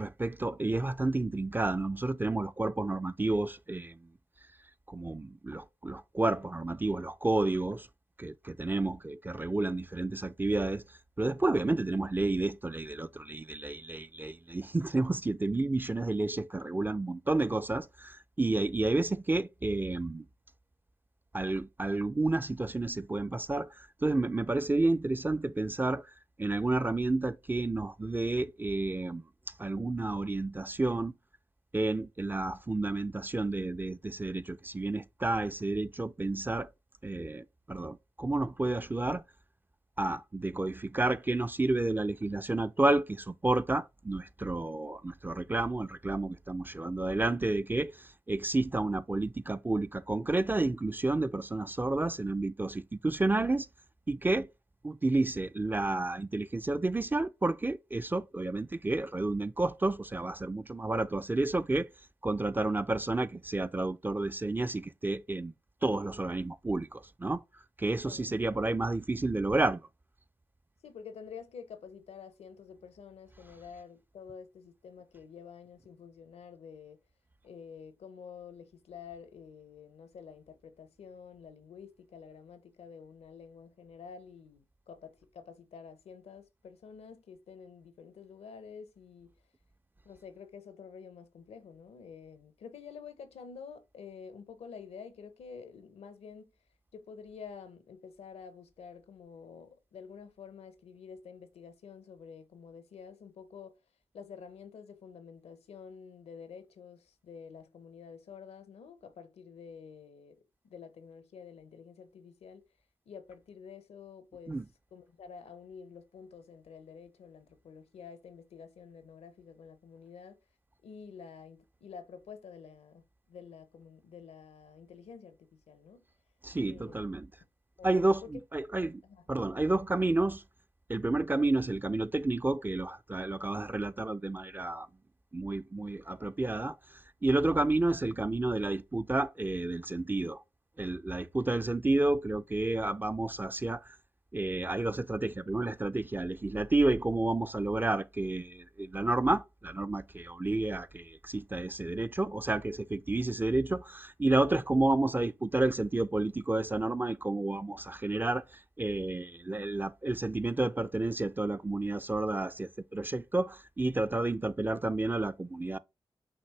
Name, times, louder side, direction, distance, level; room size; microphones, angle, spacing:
voice 1, 0.0-4.1 4.9-7.9 8.2-10.8 11.2-20.2 21.3-26.1 26.4-29.2 29.6-31.1 31.7-36.7 37.0-39.2 40.0-53.7 54.1-54.5 54.8-61.9 62.2-65.5 65.8-67.4 67.8-69.9 114.5-114.7 126.4-127.3 127.8-129.0 129.3-130.4 130.9-134.9 135.3-136.8 137.2-140.4 140.8-143.8 144.3-165.8, right 2 dB, 20° right, 0.3 m, -30 dB
voice 2, 70.8-77.0 77.4-89.3 90.0-96.5 96.9-103.8 104.1-112.6 113.1-114.6 114.9-120.4 120.8-123.0 123.3-126.0 126.7-127.0 127.8-128.4 129.0-129.3, left 6 dB, 90° left, 0.7 m, -49 dB
5.8 x 2.7 x 3.2 m
cardioid pair, 50°, 10 cm